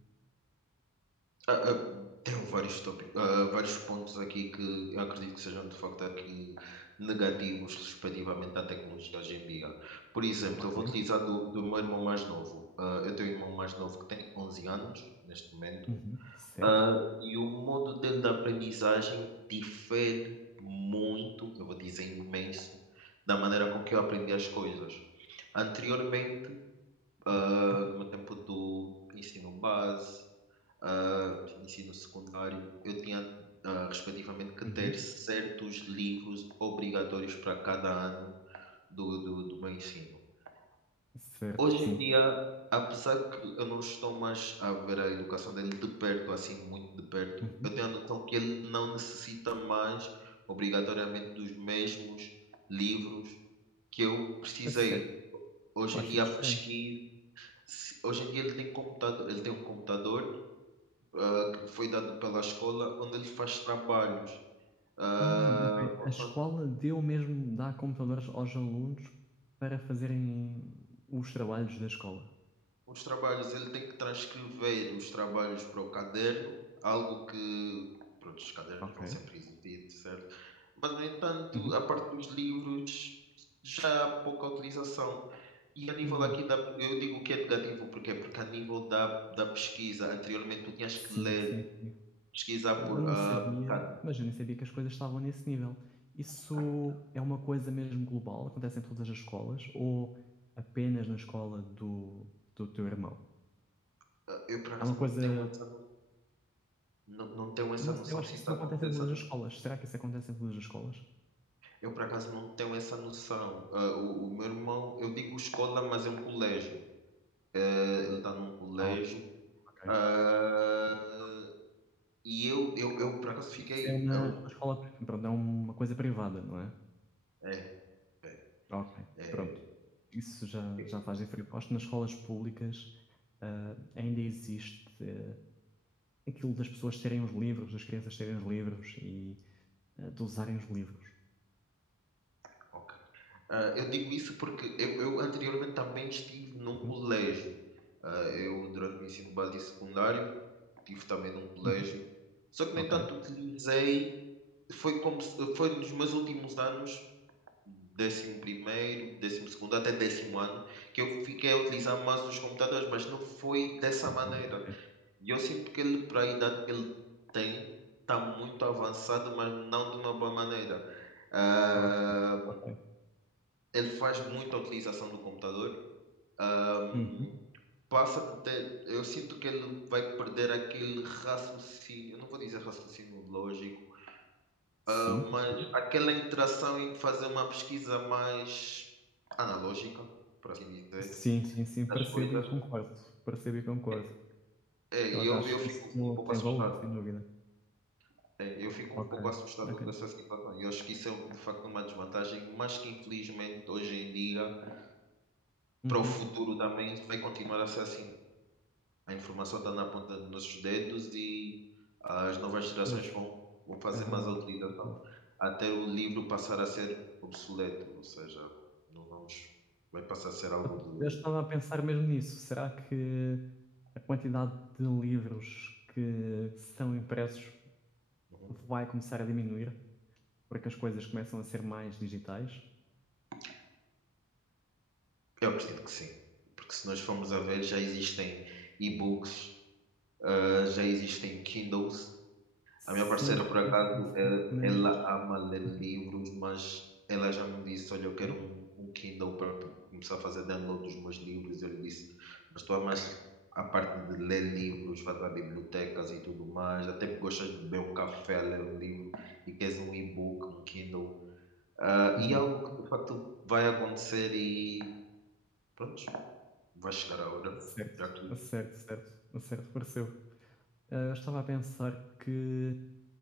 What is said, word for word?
Ah, ah, tenho vários tópicos, ah, vários pontos aqui que eu acredito que sejam de facto aqui negativos respectivamente à tecnologia hoje em dia. Por exemplo, eu vou Ok. utilizar do, do meu irmão mais novo. Ah, eu tenho um irmão mais novo que tem onze anos neste momento. Uhum. Certo. Ah, e o modo dele de aprendizagem difere muito, eu vou dizer imenso, da maneira com que eu aprendi as coisas. Anteriormente, ah, no meu tempo do ensino base, ah, ensino secundário, eu tinha, ah, respectivamente, que ter Uhum. certos livros obrigatórios para cada ano do, do, do meu ensino. Certo, Hoje em sim. dia, apesar que eu não estou mais a ver a educação dele de perto, assim, muito de perto, eu Uhum. tenho a noção que ele não necessita mais obrigatoriamente dos mesmos livros que eu A precisei. sério? Hoje Eu em acho dia a isso estranho. pesquisa, se- hoje em dia ele tem computador, ele tem um computador, ah, que lhe foi dado pela escola onde ele faz trabalhos. Ah, Ah, ok. A consoante escola deu mesmo dá computadores aos alunos para fazerem os trabalhos da escola? os trabalhos, ele tem que transcrever os trabalhos para o caderno, algo que, pronto, os cadernos Ok. vão sempre existir, certo? Mas, no entanto, Uhum. a parte dos livros já há pouca utilização. E a nível Hum, aqui da, eu digo que é negativo, porquê? Porque a nível da, da pesquisa, anteriormente tu tinhas que sim, ler, sim, sim. pesquisar por Eu nem ah, sabia can- mas eu nem sabia que as coisas estavam nesse nível. Isso é uma coisa mesmo global? Acontece em todas as escolas ou apenas na escola do do teu irmão? ah, eu por É uma acaso não tenho coisa essa, no- não, não tenho essa mas eu noção acho se que isso isso não acontece em acontece. todas as escolas. Será que isso acontece em todas as escolas? Eu por acaso não tenho essa noção. Ah, o, o meu irmão, eu digo escola, mas é um colégio. Eh, ele está num Ah, ok, colégio. ok. ah, e eu, eu, eu por acaso Isso é fiquei. uma uma eu- escola pri pronto, é uma coisa privada, não é? é, é, Ok, pronto. é, Isso já já faz diferença. Eu acho que nas escolas públicas, hã, ainda existe, eh, aquilo das pessoas terem os livros, das crianças terem os livros e, hã, de usarem os livros. ok. Ah, eu digo isso porque eu, eu anteriormente também estive num Uhum, colégio. Ah, eu, durante o ensino básico e secundário, estive também num uhum, colégio. Só que, no ok. entanto, utilizei. Foi como se, foi nos meus últimos anos, décimo primeiro, décimo segundo até décimo ano, que eu fiquei a utilizar mais os computadores, mas não foi dessa Uhum, maneira. ok. E eu sinto que ele, para a idade que ele tem, está muito avançado, mas não de uma boa maneira. Ok, Ah, ok. ele faz muita utilização do computador. Uhum, ahm, Passa por ter, eu sinto que ele vai perder aquele raciocínio, eu não vou dizer raciocínio lógico, ah, sim, mas sim. aquela interação em fazer uma pesquisa mais analógica, por assim dizer, Sim, sim, sim, das percebo e coisas. concordo, percebo e concordo. É, e Eu eu, acho eu que fico assim um isso pouco tem valor, assustado. sem dúvida. É, eu fico um Ok, pouco assustado ok. dessa situação. E eu acho que isso é de facto uma desvantagem, mas que infelizmente hoje em dia, para o Uhum. futuro também, vai continuar a ser assim. A informação está na ponta dos nossos dedos e as novas Pois, gerações vão, vão é fazer mais a verdade, é utilização verdade. até o livro passar a ser obsoleto, ou seja, não vamos, vai passar a ser algo Eu de. estava a pensar mesmo nisso, será que a quantidade de livros que são impressos Uhum. vai começar a diminuir? Porque as coisas começam a ser mais digitais? Eu acredito que sim, porque se nós formos a ver, já existem e-books, ah, já existem Kindles. A minha Sim, parceira, por sim, sim, acaso, sim, eh, mas ela ama ler livros, mas ela já me disse: Olha, eu quero um, um Kindle para po- começar a fazer download dos meus livros. Eu lhe disse: Mas tu amas a parte de ler livros, vais a bibliotecas e tudo mais, até gostas de beber um café a ler um livro e queres um e-book, um Kindle. Ah, e é uhum. algo que de facto vai acontecer e pronto, vai chegar a hora. Eu Certo, acredito. certo, certo, certo, percebo. Ah, eu estava a pensar que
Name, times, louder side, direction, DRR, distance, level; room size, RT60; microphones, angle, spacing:
voice 1, 1.5-15.8 16.6-22.7 23.0-25.0 25.3-26.6 27.3-30.2 30.8-33.2 33.6-40.2 41.6-42.4 42.7-47.3 47.7-52.3 52.7-53.4 53.9-55.0 55.8-56.9 57.4-60.3 61.1-64.4 65.0-66.3 72.9-76.5 76.8-77.8 78.2-80.5 80.8-83.1 83.6-91.5 92.3-93.8 96.5-96.6 104.3-105.7 107.1-109.1 111.8-116.8 117.5-119.2 119.9-121.5 122.2-124.3 127.4-127.7 128.2-128.4 129.2-129.6 142.7-147.6 148.0-150.3 150.9-152.0 152.5-154.1 154.7-157.0 157.7-164.9 165.2-166.8 167.3-167.7 168.1-172.6 173.7-175.7 176.4-177.3 177.9-184.2 184.9-188.8 189.4-190.1 190.4-191.1 191.9-192.4 194.9-195.7 196.0-196.7 198.4-204.9 205.9-208.1 209.1-211.5 212.0-213.3 213.7-217.0 217.2-218.5 218.9-219.5 219.9-221.1 228.4-228.5 233.4-233.6 235.4-236.1 236.7-239.5 240.2-242.1 242.9-246.8 247.1-252.4 252.7-253.1 253.5-261.1 261.8-262.6 262.9-264.9 265.8-266.1 266.8-267.5 268.0-268.3, right 3 dB, 75° right, 6 dB, 1.1 m, -34 dB
voice 2, 15.9-16.7 34.6-34.9 41.1-41.6 41.9-42.0 47.4-47.7 54.6-55.0 55.9-56.6 65.2-69.1 69.6-72.3 78.8-79.2 81.5-81.7 86.0-86.3 91.0-91.9 92.8-95.8 96.1-100.1 100.7-102.3 102.6-103.2 104.8-105.5 107.8-111.0 118.8-119.0 119.8-119.9 123.0-123.1 123.8-126.7 128.7-129.5 130.1-132.9 133.4-135.4 136.3-139.4 140.0-141.1 146.8-147.0 151.6-151.8 152.8-153.1 164.2-164.7 171.7-171.9 172.5-172.8 176.9-177.3 184.9-185.2 191.0-194.1 195.1-197.2 199.0-199.3 199.6-199.9 205.8-206.1 212.9-213.1 213.9-214.3 214.8-215.0 220.6-220.7 221.0-223.4 224.1-227.5 228.5-229.7 230.5-232.6 242.8-244.8 245.8-245.9 248.2-248.3 262.3-262.4 267.5-267.9 268.3-270.1 270.4-270.5 270.9-272.7, equal, 5° left, 6 dB, 0.3 m, -37 dB
11.5 x 6.2 x 4.5 m, 1.0 s
head